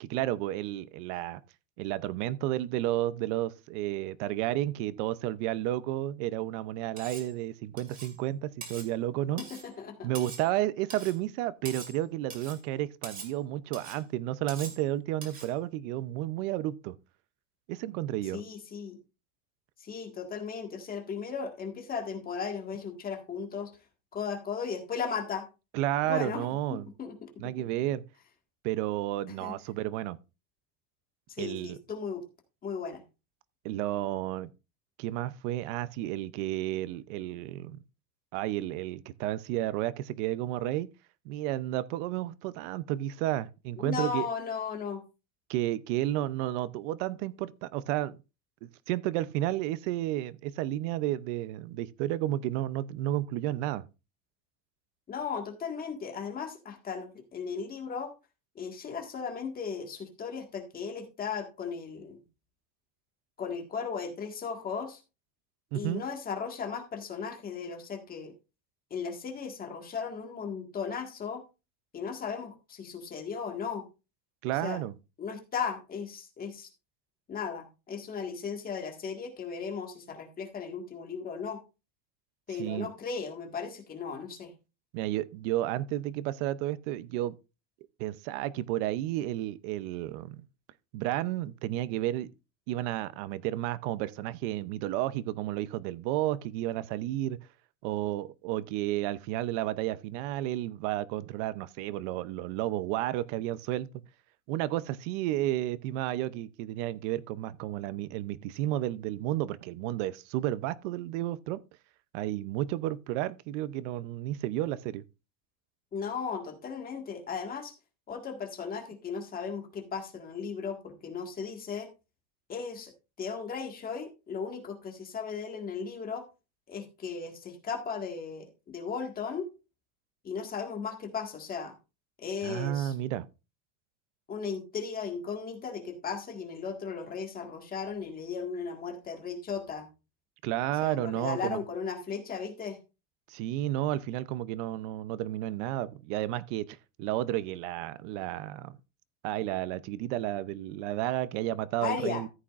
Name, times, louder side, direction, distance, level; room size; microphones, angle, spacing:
voice 1, 0.0-1.4 1.8-9.4 10.0-17.0 17.7-18.4 25.7-26.9 27.4-28.0 28.6-30.2 31.4-31.8 33.6-34.5 35.0-37.8 38.3-40.9 41.2-44.3 45.5-48.2 48.6-53.8 65.7-66.0 74.4-74.9 82.5-82.9 84.9-87.4 88.0-90.4 90.9-92.3 92.7-97.4 97.8-103.9 104.5-111.6 112.1-115.0 132.4-133.3 140.4-141.6 143.3-148.8 149.2-152.3, right 14 dB, 70° right, 0.7 m, -32 dB
Cutlery silverware, 7.0-7.3 7.8-8.2 8.6-8.9 9.4-9.7 10.2-10.5 10.9-11.2 11.7-12.0 12.3-12.6 13.0-13.3 13.7-14.0 14.5-14.8 15.2-15.5, right 5 dB, 20° right, 2.2 m, -43 dB
voice 2, 9.4-10.1 18.3-19.0 19.8-23.7 24.1-25.5 26.0-27.3 27.6-27.7 29.4-29.5 31.3-32.2 32.6-33.0 43.8-45.0 55.1-58.1 58.6-62.2 63.4-65.0 65.7-68.3 68.9-71.4 71.9-73.9 74.6-74.8 75.2-76.7 77.3-81.6 82.5-84.5 115.9-117.7 118.1-121.9 122.5-122.9 123.2-126.3 126.7-129.5 130.2-131.7 132.2-132.9 134.3-139.9 140.8-142.8 151.8-152.2, left 6 dB, 25° left, 1.8 m, -36 dB
14.0 x 8.5 x 2.5 m
cardioid pair, 165°, 38 cm